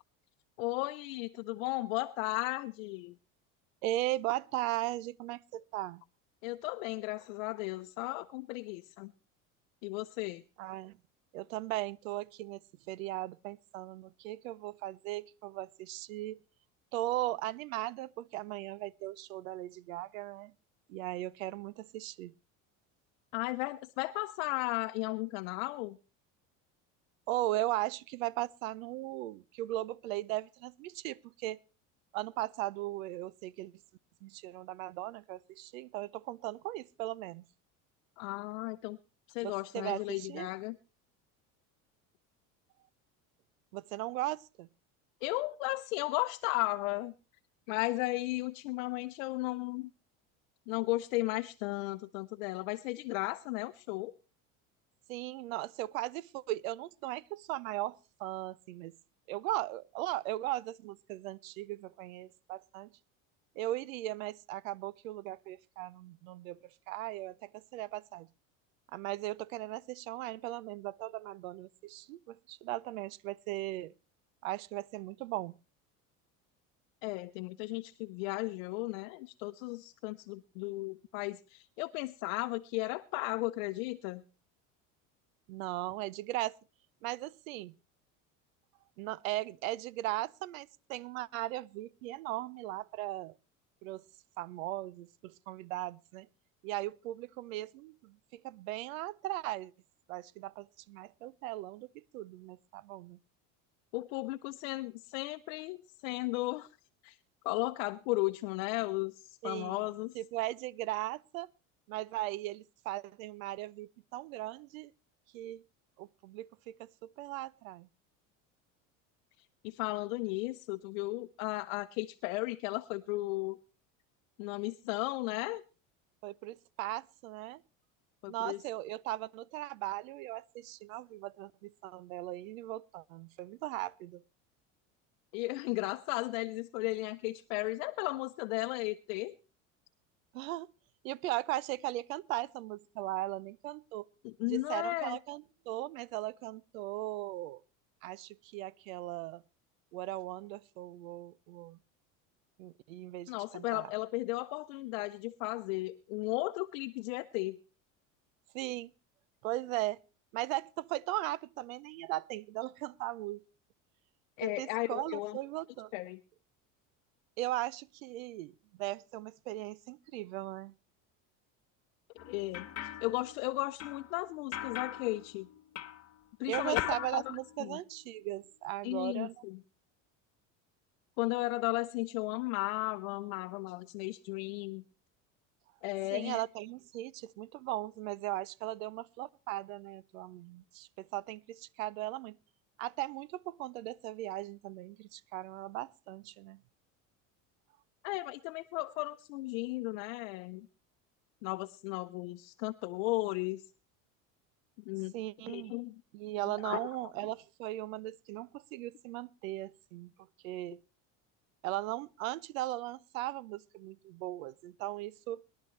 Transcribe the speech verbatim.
Oi, tudo bom? Boa tarde. Ei, boa tarde, como é que você tá? Eu tô bem, graças a Deus, só com preguiça. E você? Ai, eu também tô aqui nesse feriado pensando no que que eu vou fazer, o que que eu vou assistir. Tô animada porque amanhã vai ter o show da Lady Gaga, né? E aí eu quero muito assistir. Ai, vai, você vai passar em algum canal? Ou eu acho que vai passar no que o Globoplay deve transmitir, porque ano passado eu sei que eles transmitiram da Madonna, que eu assisti, então eu tô contando com isso, pelo menos. Ah, então você gosta, Você né, vai de Lady assistir? Gaga? Você não gosta? Eu, assim, eu gostava, mas aí ultimamente eu não, não gostei mais tanto, tanto dela. Vai ser de graça, né, o show? Sim, nossa, eu quase fui. Eu não, não é que eu sou a maior fã, assim, mas eu gosto, eu gosto das músicas antigas, eu conheço bastante. Eu iria, mas acabou que o lugar que eu ia ficar não, não deu pra ficar, e eu até cancelei a passagem. Ah, mas eu tô querendo assistir online, pelo menos, até o da Madonna eu assisti, vou assistir dela também, acho que vai ser, acho que vai ser muito bom. É, tem muita gente que viajou, né, de todos os cantos do, do país. Eu pensava que era pago, acredita? Não, é de graça. Mas assim, não, é, é de graça, mas tem uma área V I P enorme lá para os famosos, para os convidados, né? E aí o público mesmo fica bem lá atrás. Acho que dá para assistir mais pelo telão do que tudo, mas tá bom, né? O público sendo, sempre sendo colocado por último, né? Os Sim, famosos. tipo, é de graça, mas aí eles fazem uma área V I P tão grande que o público fica super lá atrás. E falando nisso, tu viu a, a Katy Perry, que ela foi pro, numa missão, né? Foi pro espaço, né? Foi por Nossa, isso. eu, eu tava no trabalho e eu assistindo ao vivo a transmissão dela indo e voltando. Foi muito rápido. E é engraçado, né? Eles escolherem a Katy Perry, já pela música dela, E T. E o pior é que eu achei que ela ia cantar essa música lá, ela nem cantou. Não Disseram que ela é? cantou, mas ela cantou, acho que aquela What a Wonderful World, World, em em vez de Nossa, ela, cantar. ela perdeu a oportunidade de fazer um outro clipe de E T. Sim, pois é. Mas é que foi tão rápido também, nem ia dar tempo dela cantar a música. Você É, ai, piscou, eu, ela eu amo foi e a Katy voltou. Perry. Eu acho que deve ser uma experiência incrível, né? É, eu gosto, eu gosto muito das músicas da Katy, Eu principalmente quando gostava eu das era músicas adolescente. antigas, agora Isso. Quando eu era adolescente, eu amava, amava, amava Teenage Dream. Sim, É, ela tem uns hits muito bons, mas eu acho que ela deu uma flopada, né, atualmente. O pessoal tem criticado ela muito. Até muito por conta dessa viagem também, criticaram ela bastante, né? é, e também fo- foram surgindo, né, novos, novos cantores. Hum, Sim, e ela não, ela foi uma das que não conseguiu se manter assim, porque ela não, antes dela lançava músicas muito boas, então isso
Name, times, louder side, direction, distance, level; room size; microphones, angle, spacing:
voice 1, 0.6-3.2 6.4-9.1 9.8-10.4 23.3-26.0 38.2-39.0 39.3-40.8 45.2-47.1 47.7-49.9 50.7-54.1 77.0-84.2 103.9-106.7 107.0-107.2 107.4-110.1 119.6-123.6 124.4-125.6 128.2-128.6 135.3-139.3 144.2-145.2 153.3-157.6 164.4-165.4 165.9-166.2 172.3-175.5 176.4-177.8 178.8-179.6 181.2-184.8 185.8-186.4 198.0-200.7 201.4-203.6 204.9-205.1 205.5-206.0 206.4-206.9, left 21 dB, 80° left, 0.7 m, -35 dB
voice 2, 3.8-6.0 10.6-11.0 11.3-12.6 12.9-16.4 16.9-20.5 20.9-22.3 27.3-31.6 32.1-33.7 34.2-37.4 39.4-40.5 43.7-44.7 55.1-58.9 59.3-62.9 63.6-66.6 66.9-68.3 68.9-73.9 74.4-75.5 85.5-86.5 87.0-87.7 89.0-93.3 93.8-94.0 94.4-96.3 96.6-99.7 100.1-103.2 109.4-109.8 110.1-111.5 111.9-114.9 115.3-115.6 116.0-117.9 126.2-127.6 128.3-134.2 140.3-140.7 141.0-144.1 144.4-147.6 148.0-149.4 149.9-151.8 152.6-153.9 158.5-158.9 159.4-160.0 160.3-163.4 164.4-165.9 167.4-170.7 176.5-179.4 186.1-192.4 192.8-196.6 205.1-205.7 206.1-210.1 210.4-210.8 211.6-215.4, right 16 dB, 85° right, 0.6 m, -38 dB
sound 1, 172.2-176.2 176.5-178.0, left 12 dB, 40° left, 1.3 m, -41 dB
21.5 x 11.5 x 3.2 m
supercardioid pair, 105°, 39 cm